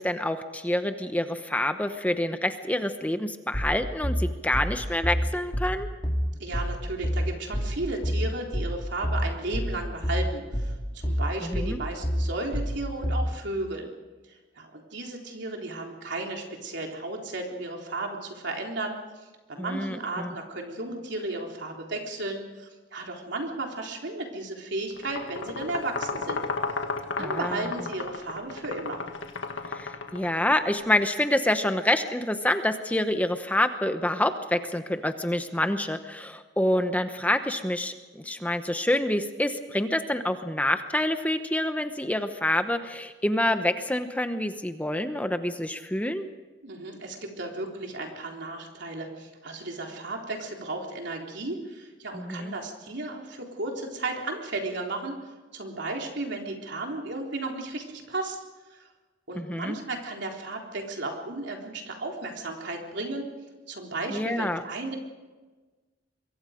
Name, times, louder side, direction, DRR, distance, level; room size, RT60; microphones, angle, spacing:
voice 1, 0.0-5.9 11.4-11.8 19.6-20.3 27.2-27.7 29.7-46.3 52.1-52.5 59.3-59.8 64.1-64.6, left 1 dB, 10° left, 8 dB, 0.9 m, -27 dB
sound 1, 3.5-13.3, equal, 25° left, 4.1 m, -28 dB
voice 2, 6.4-13.9 14.3-19.0 19.5-26.4 27.2-29.0 46.6-55.2 55.5-58.4 58.7-58.8 59.3-63.3 63.7-65.0, right 2 dB, 65° right, 1 dB, 3.7 m, -34 dB
sound 2, 25.0-30.7, left 4 dB, 75° left, 2.0 m, -34 dB
25.5 x 23.0 x 5.1 m, 1.3 s
head